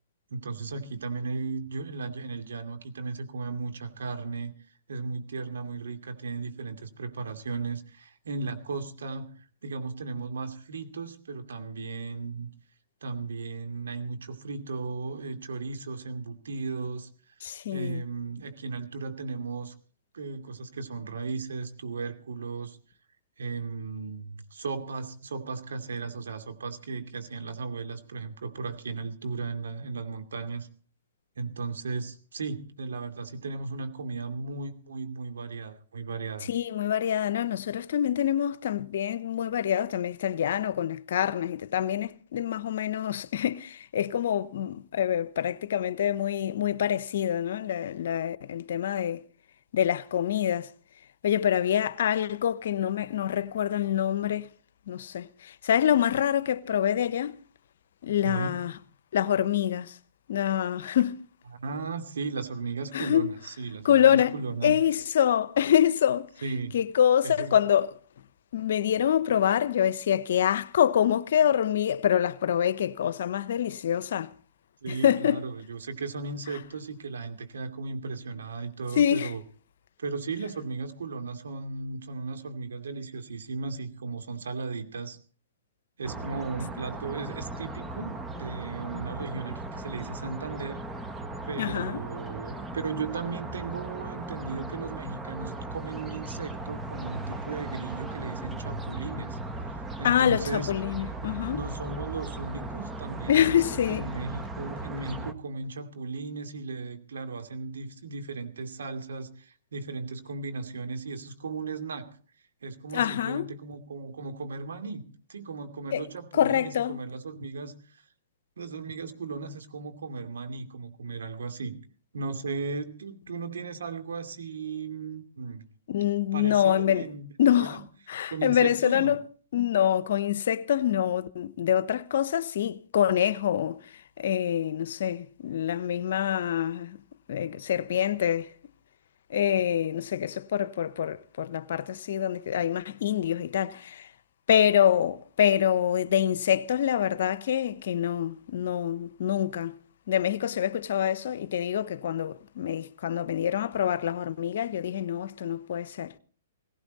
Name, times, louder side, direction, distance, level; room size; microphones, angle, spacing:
voice 1, 0.3-4.5 4.9-12.5 13.0-17.1 17.7-19.7 20.1-22.8 23.4-30.7 31.4-36.5 58.2-58.6 61.6-64.8 66.4-66.8 67.2-67.6 74.8-79.4 80.0-85.2 86.0-90.8 91.5-99.4 100.0-100.7 101.4-103.6 103.9-112.2 112.6-118.0 118.6-121.8 122.1-125.7 126.3-127.3 127.6-127.9 128.3-129.1, right 4 dB, 80° right, 2.6 m, -36 dB
voice 2, 17.4-18.0 36.5-49.2 49.7-50.7 51.2-54.5 54.9-57.4 58.0-58.7 59.1-59.9 60.3-61.2 62.9-63.3 63.8-64.3 64.6-66.3 66.7-67.9 68.5-74.3 74.9-75.4 79.0-79.3 91.6-92.0 100.0-101.6 103.3-104.0 112.9-113.5 115.9-116.0 116.3-117.0 125.9-127.1 127.4-127.8 128.1-129.2 129.5-133.8 134.2-137.0 137.3-138.5 139.3-144.1 144.5-149.7 150.1-156.1, left 10 dB, 65° left, 0.9 m, -26 dB
sound 1, 86.0-105.3, right 2 dB, 10° right, 1.6 m, -37 dB
18.0 x 17.0 x 4.2 m
hypercardioid pair, 130°, 0 cm